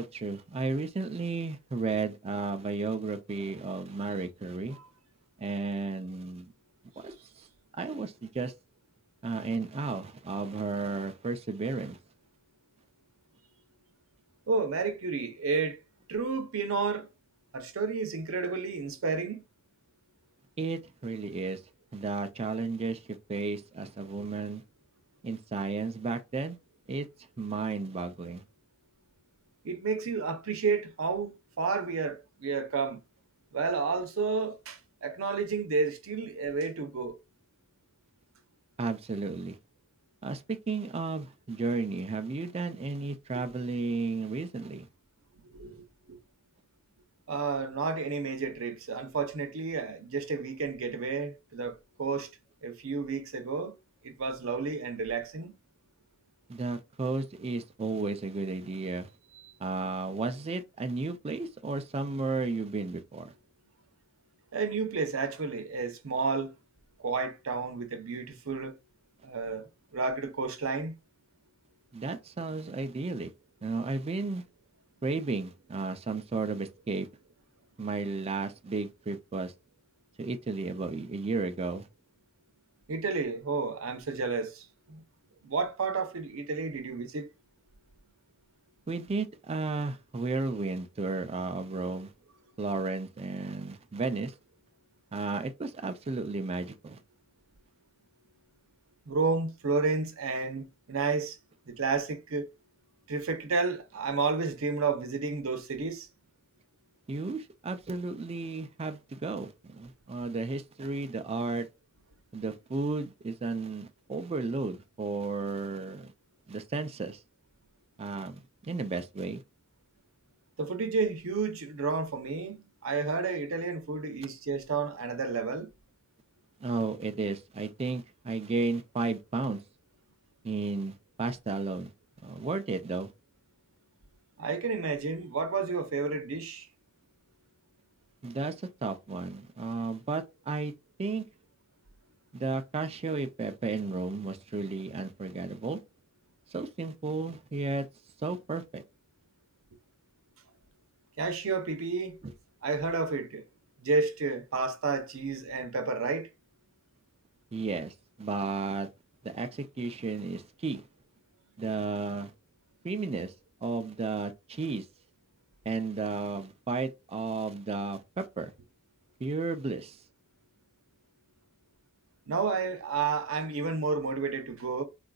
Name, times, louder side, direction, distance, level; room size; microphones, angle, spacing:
voice 1, 0.0-4.8 5.4-6.5 7.0-7.5 7.7-8.5 9.2-12.0 20.6-21.6 21.9-24.6 25.2-26.6 26.9-27.1 27.4-28.4 38.8-39.6 40.2-44.9 56.5-59.1 59.6-63.3 71.9-73.3 73.6-74.4 75.0-77.1 77.8-79.5 80.2-81.9 88.9-92.1 92.6-94.4 95.1-97.0 107.1-111.7 112.3-116.1 116.5-117.2 118.0-119.4 126.6-129.6 130.4-131.9 132.2-133.1 138.2-140.7 141.0-141.2 142.3-145.8 146.5-147.9 148.2-148.8 152.2-152.3 157.5-158.9 159.2-160.9 161.6-162.3 162.8-163.3 163.6-164.9 165.7-168.5 169.2-170.0, right 3 dB, 30° right, 0.4 m, -33 dB
voice 2, 14.5-15.8 16.1-17.1 17.5-19.4 29.6-33.0 33.5-37.2 45.4-46.2 47.3-52.3 52.6-53.7 54.0-55.5 64.5-66.5 67.0-68.7 69.2-70.9 82.9-85.0 85.4-87.3 99.1-101.4 101.7-102.5 103.1-106.1 120.6-125.7 134.4-136.7 151.2-152.2 152.6-153.4 153.8-156.3 172.3-174.8, right 4 dB, 90° right, 0.7 m, -31 dB
3.8 x 2.5 x 2.2 m
head